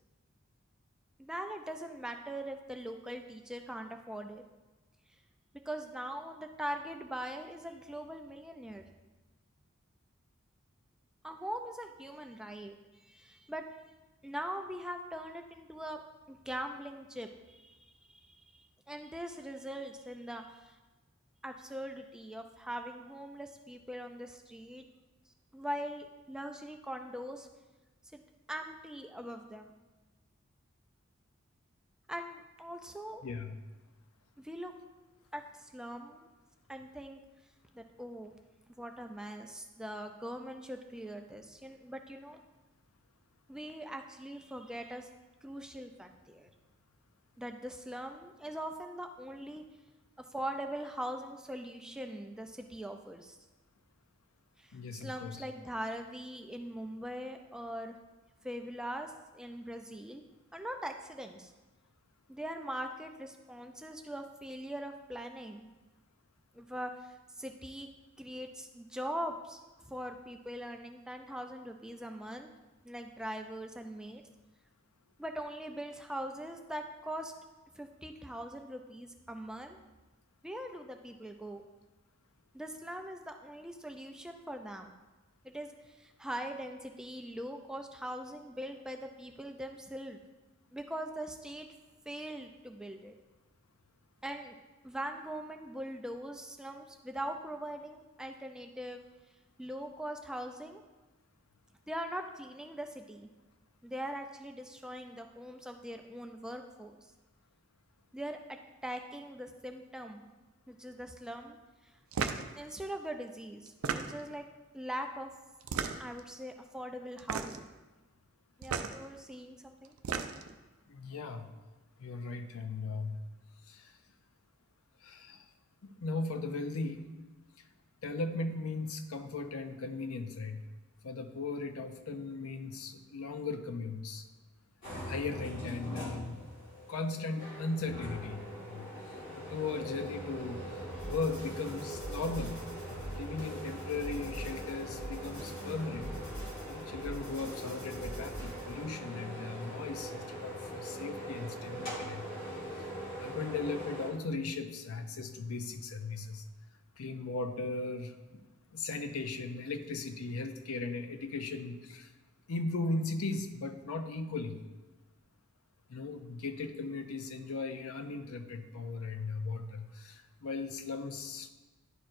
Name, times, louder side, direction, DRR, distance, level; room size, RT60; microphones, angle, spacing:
voice 1, 1.2-4.4 5.7-8.8 11.2-13.6 14.2-16.0 16.3-17.8 18.1-20.7 21.4-24.8 25.5-27.5 28.1-28.2 28.5-29.7 32.1-33.2 34.4-34.7 35.3-36.3 36.7-37.2 37.7-38.4 38.8-42.4 43.5-45.1 45.4-46.5 47.4-49.6 50.3-53.4 54.6-58.0 58.4-60.2 60.5-61.5 62.3-65.7 66.5-67.9 68.2-69.6 69.9-72.5 72.8-74.2 75.2-77.3 77.8-79.8 80.4-81.6 82.5-84.9 85.4-90.2 90.7-91.7 92.1-93.1 94.2-94.5 94.8-99.0 99.6-100.8 101.9-103.3 103.8-107.1 108.1-108.4 108.8-110.3 110.7-111.6 112.6-114.4 114.7-115.3 116.0-117.7 118.6-120.0, equal, 5° right, 4 dB, 0.3 m, -42 dB
voice 2, 33.2-33.6 54.7-55.5 120.9-121.5 122.0-123.2 123.7-123.9 125.0-125.4 125.8-127.0 128.0-130.6 131.0-134.3 135.1-136.4 136.9-138.9 139.3-142.6 142.9-146.1 146.6-152.3 152.8-152.9 153.2-156.4 157.0-158.4 158.7-162.1 162.5-164.6 165.9-171.5, left 3 dB, 80° left, 8 dB, 0.6 m, -37 dB
sound 1, 112.1-112.5 113.7-114.4 115.6-116.2 117.2-117.7 118.6-118.9 119.8-120.5, right 6 dB, 75° right, 0.4 m, -34 dB
sound 2, 134.8-154.1, equal, 40° left, 2.2 m, -42 dB
sound 3, 140.9-148.8, right 1 dB, 65° left, 1.9 m, -44 dB
11.0 x 4.5 x 2.5 m, 1.2 s
head